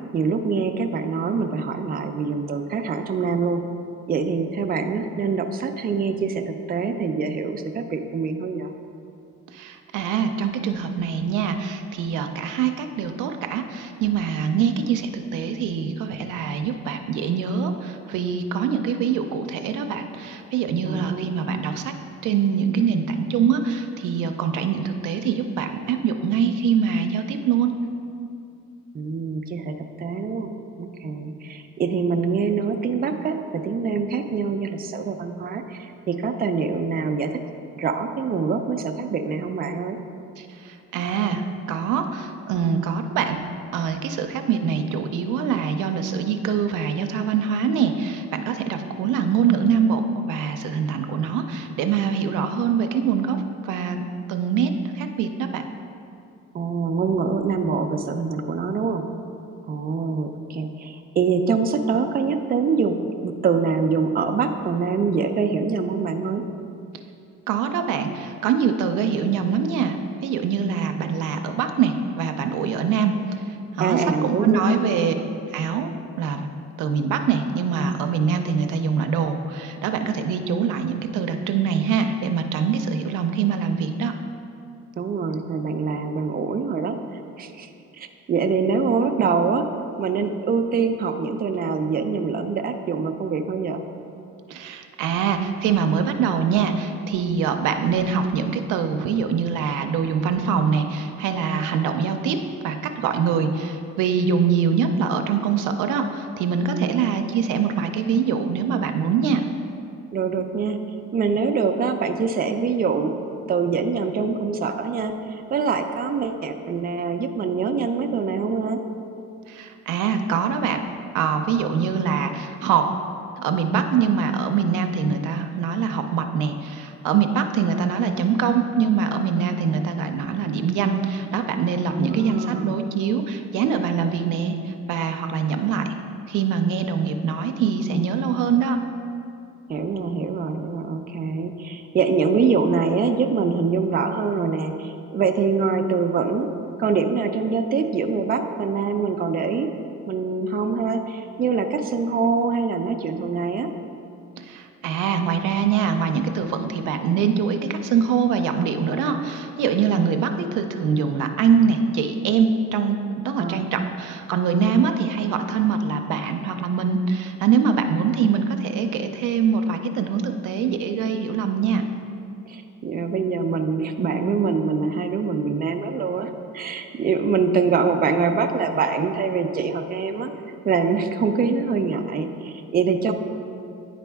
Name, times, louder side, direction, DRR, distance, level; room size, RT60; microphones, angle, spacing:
voice 1, 0.1-3.6 4.1-8.7 20.8-21.2 28.9-30.5 30.8-37.3 37.8-40.0 56.5-59.0 59.7-66.4 73.8-74.8 85.0-86.9 87.4-87.7 88.0-89.7 90.0-93.8 106.8-107.1 110.1-110.8 111.1-113.2 113.5-118.8 131.9-132.8 139.7-146.5 146.8-149.7 150.1-153.7 163.4-163.9 172.5-180.3 180.7-183.1, right 5 dB, 30° right, 6 dB, 0.4 m, -24 dB
voice 2, 9.5-21.9 22.2-27.7 40.4-43.4 43.7-53.4 53.6-55.6 67.5-70.0 70.2-73.1 73.8-75.1 75.5-75.9 76.2-76.5 76.8-84.1 94.5-102.4 102.6-109.4 119.5-120.8 121.1-122.9 123.4-134.6 134.9-136.0 136.3-138.8 154.5-163.0 163.2-171.8, right 7 dB, 85° right, 6 dB, 0.5 m, -23 dB
9.8 x 4.1 x 3.5 m, 2.5 s
cardioid pair, 90°, 30 cm